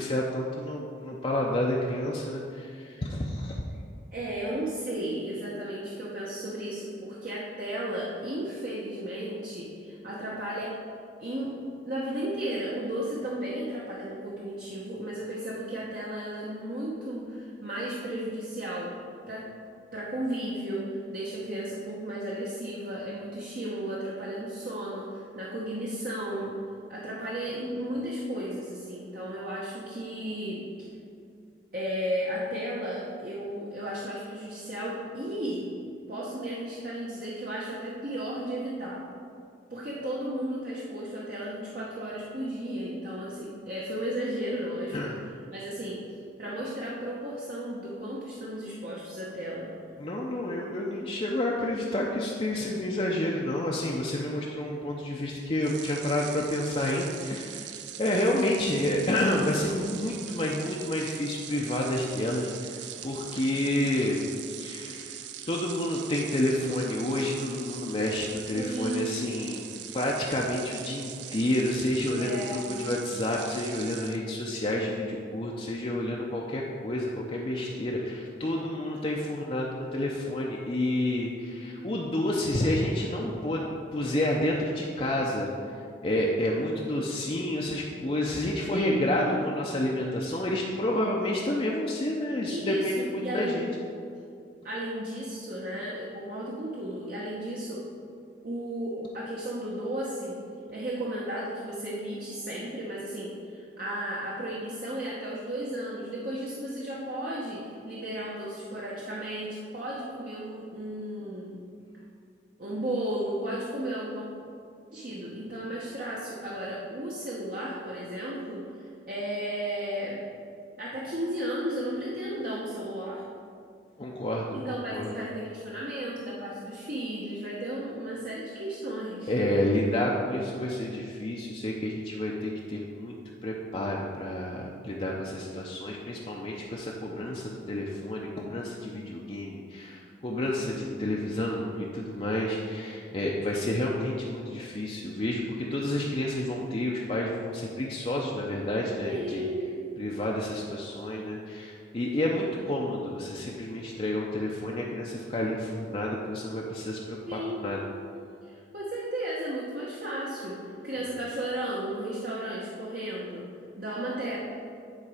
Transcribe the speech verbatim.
viciar tanto no, no paladar da criança, né? É, eu não sei exatamente o que eu penso sobre isso, porque a tela, infelizmente, atrapalha em, na vida inteira. O doce também atrapalha no cognitivo, mas eu percebo que a tela ela é muito mais prejudicial para para convívio, deixa a criança um pouco mais agressiva, é muito estímulo, atrapalha no sono, na cognição, atrapalha em muitas coisas, assim. Então, eu acho que é, a tela eu, eu acho mais prejudicial e posso me arriscar em dizer que eu acho até pior de evitar. Porque todo mundo está exposto à tela vinte e quatro horas por dia. Então, assim, é, foi um exagero, lógico. Mas, assim, para mostrar a proporção do quanto estamos expostos à tela. Não, não, eu, eu nem chego a acreditar que isso tenha sido um exagero, não. Assim, você me mostrou um ponto de vista que eu não tinha parado para pensar ainda. É, realmente, é, vai ser muito mais, muito mais difícil privar das telas, porque todo mundo tem telefone hoje, todo mundo mexe no telefone assim, praticamente o dia inteiro, seja olhando grupo de WhatsApp, seja olhando redes sociais de vídeo curto, seja olhando qualquer coisa, qualquer besteira, todo mundo está enfurnado no telefone. E o doce, se a gente não puser dentro de casa, É, é muito docinho, essas coisas. Se a gente for regrado com a nossa alimentação, eles provavelmente também vão ser, né? Isso, Isso depende muito da além, gente. Além disso, né? Eu concordo com tudo. E além disso, o, a questão do doce é recomendado que você evite sempre, mas assim, a, a proibição é até os dois anos. Depois disso, você já pode liberar o doce esporadicamente, pode comer um, um, um bolo, pode comer alguma sentido. Então é mais fácil. Agora, o celular, por exemplo, é... até quinze anos eu não pretendo dar um celular. Concordo. Então vai, vai ter questionamento da parte dos filhos, vai ter uma série de questões. É, lidar com isso vai ser difícil. Sei que a gente vai ter que ter muito preparo para lidar com essas situações, principalmente com essa cobrança do telefone, cobrança de videogame, cobrança de televisão e tudo mais. É, vai ser realmente muito difícil, vejo, porque todas as crianças vão ter, os pais vão ser preguiçosos, na verdade, né, de privar dessas situações, né, e, e é muito cômodo você simplesmente entregar o telefone e a criança ficar ali enfurnada, porque você não vai precisar se preocupar com nada. Com certeza, é muito mais fácil. A criança está chorando no restaurante, correndo, dá uma tela.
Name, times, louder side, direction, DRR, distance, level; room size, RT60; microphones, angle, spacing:
voice 1, 0.0-3.6 44.9-45.2 50.0-64.3 64.6-65.2 65.5-69.6 69.9-93.7 124.0-124.6 124.9-125.1 129.3-149.4 150.0-157.8, left 1 dB, 30° left, -2 dB, 0.5 m, -30 dB
voice 2, 4.1-10.8 11.2-19.0 19.3-19.6 19.9-26.6 26.9-30.9 31.7-35.7 36.1-39.0 39.7-45.0 45.2-46.1 46.4-49.7 68.5-69.2 72.2-72.7 88.7-89.4 92.5-93.7 94.6-97.9 98.4-100.4 100.7-111.6 112.6-114.3 114.9-120.3 120.8-123.2 124.5-129.3 149.0-149.7 157.3-157.7 158.4-163.5 163.8-164.4, right 1 dB, 50° right, -5 dB, 0.9 m, -34 dB
sound 1, 55.6-74.2, right 11 dB, 85° right, 0.4 m, -42 dB
9.9 x 4.0 x 4.9 m, 2.4 s
head